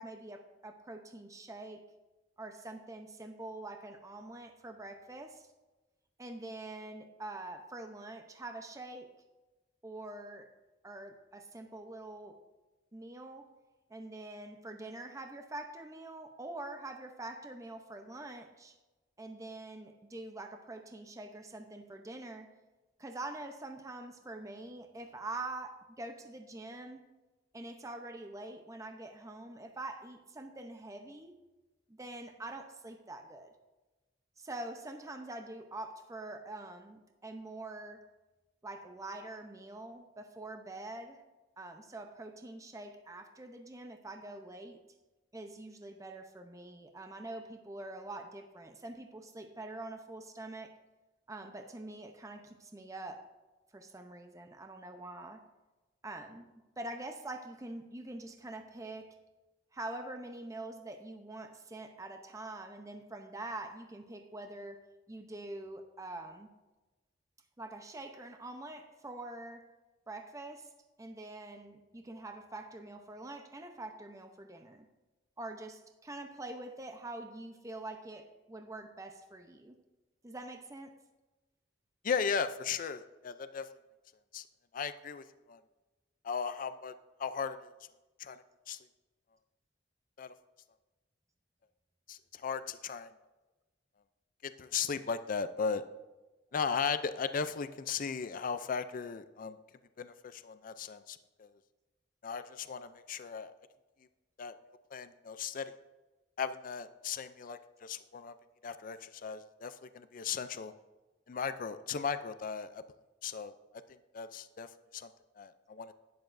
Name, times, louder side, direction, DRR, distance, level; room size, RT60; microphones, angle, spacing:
voice 1, 0.0-1.9 2.4-5.5 6.2-9.1 9.8-10.5 10.8-12.4 12.9-13.5 13.9-18.8 19.2-22.5 23.0-27.0 27.5-31.4 31.9-33.5 34.4-38.1 38.6-41.2 41.6-44.8 45.3-50.8 51.3-53.2 53.7-55.4 56.0-56.5 56.8-59.1 59.7-66.5 67.6-69.7 70.1-70.7 71.0-74.9 75.4-79.7 80.2-81.0, right 2 dB, 20° right, 5 dB, 0.7 m, -45 dB
voice 2, 82.0-83.7 84.3-84.4 84.7-85.6 86.2-86.9 87.2-87.7 88.2-88.8 90.2-90.3 92.1-93.1 94.4-95.8 96.5-99.6 100.0-101.5 102.2-103.5 104.4-104.5 104.9-105.7 106.4-108.3 108.6-110.7 111.3-112.8 113.2-113.5 114.1-115.1 115.4-115.9, left 6 dB, 50° left, 12 dB, 0.4 m, -37 dB
12.0 x 10.0 x 2.6 m, 1.1 s
head